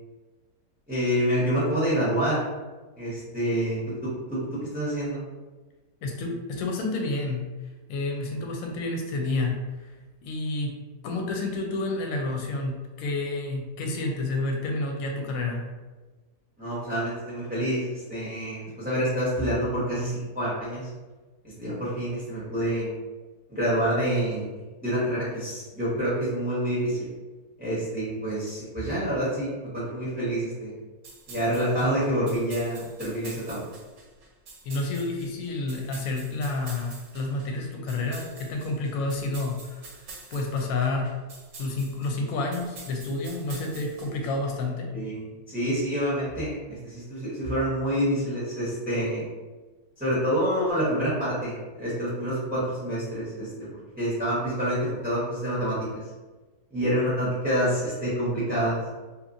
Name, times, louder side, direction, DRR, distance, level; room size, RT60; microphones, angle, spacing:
voice 1, 0.9-2.4 3.0-3.8 4.3-4.4 4.7-5.2 16.6-20.9 21.4-22.9 23.5-24.5 24.8-27.1 27.6-30.7 31.3-33.7 44.9-49.3 50.0-56.0 56.7-58.8, equal, 10° right, -10 dB, 0.5 m, -27 dB
voice 2, 6.0-7.5 7.9-9.9 10.2-10.8 11.0-15.6 34.6-41.2 41.6-44.9, left 2 dB, 70° left, 1 dB, 0.9 m, -29 dB
sound 1, 31.0-44.5, right 3 dB, 65° right, 0.8 m, -47 dB
2.9 x 2.4 x 2.6 m, 1.2 s
omnidirectional pair, 1.6 m